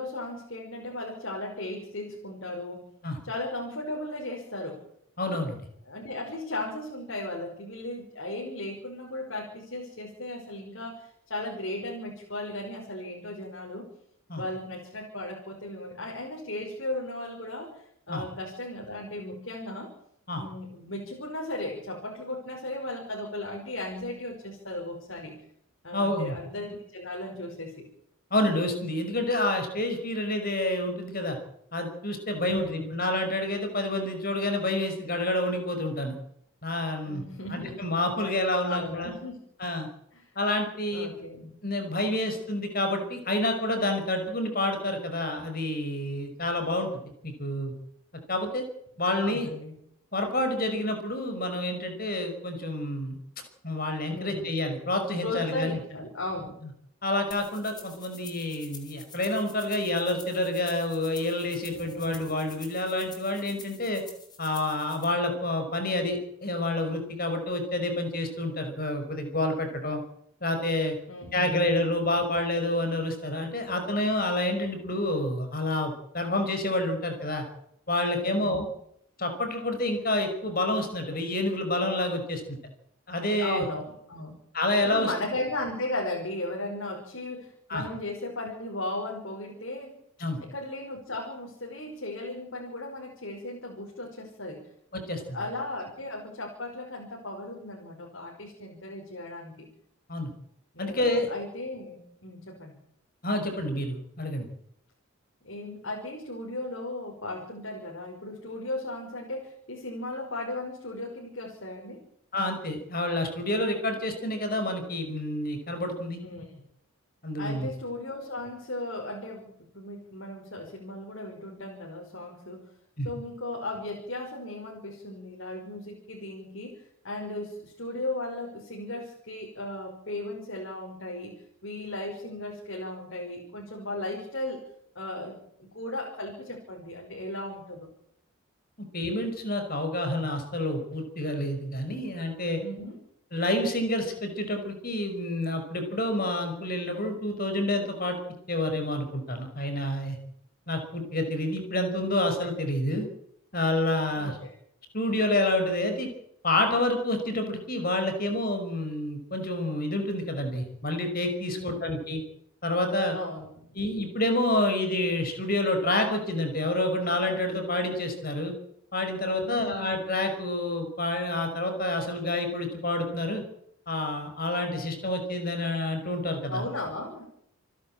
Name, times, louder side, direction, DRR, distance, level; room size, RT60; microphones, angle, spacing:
voice 1, 0.0-2.8 3.2-4.8 5.4-5.5 5.9-13.9 14.4-19.9 20.4-25.4 25.8-27.9 32.4-33.0 37.0-37.9 38.2-38.3 38.6-39.4 40.1-40.3 40.9-41.6 49.2-49.8 54.1-54.5 55.2-56.5 61.7-62.3 71.1-71.8 78.2-78.7 83.4-84.4 84.8-89.9 90.4-94.7 95.3-99.7 100.7-102.7 105.4-112.0 116.2-116.6 117.4-122.7 123.0-134.6 134.9-137.9 142.6-143.0 154.2-154.5 161.5-161.8 163.1-163.6 169.4-169.8 176.5-177.2, left 1 dB, 60° left, 0 dB, 5.8 m, -36 dB
voice 2, 5.2-5.6 14.3-14.4 18.1-18.2 20.3-20.4 25.9-26.4 28.3-31.4 31.7-36.2 36.6-37.2 37.5-39.1 39.6-39.9 40.4-41.1 41.6-46.9 47.2-47.7 48.3-48.6 49.0-49.5 50.1-53.2 53.6-55.8 57.0-64.0 64.4-70.0 70.4-71.0 71.3-77.4 77.9-78.7 79.2-82.6 83.1-83.6 84.5-85.1 87.7-87.8 90.2-90.4 94.9-95.4 100.1-100.3 100.8-101.3 103.2-104.5 112.3-116.2 117.2-117.7 123.0-123.1 138.8-142.6 143.3-148.2 148.5-150.2 150.7-153.1 153.5-154.3 154.9-156.1 156.4-162.2 162.6-163.2 163.8-168.5 168.9-173.4 173.9-176.6, left 1 dB, 40° left, 6 dB, 5.5 m, -28 dB
sound 1, 57.3-65.0, left 5 dB, 20° left, 4.6 m, -48 dB
29.0 x 11.5 x 8.8 m, 0.73 s
head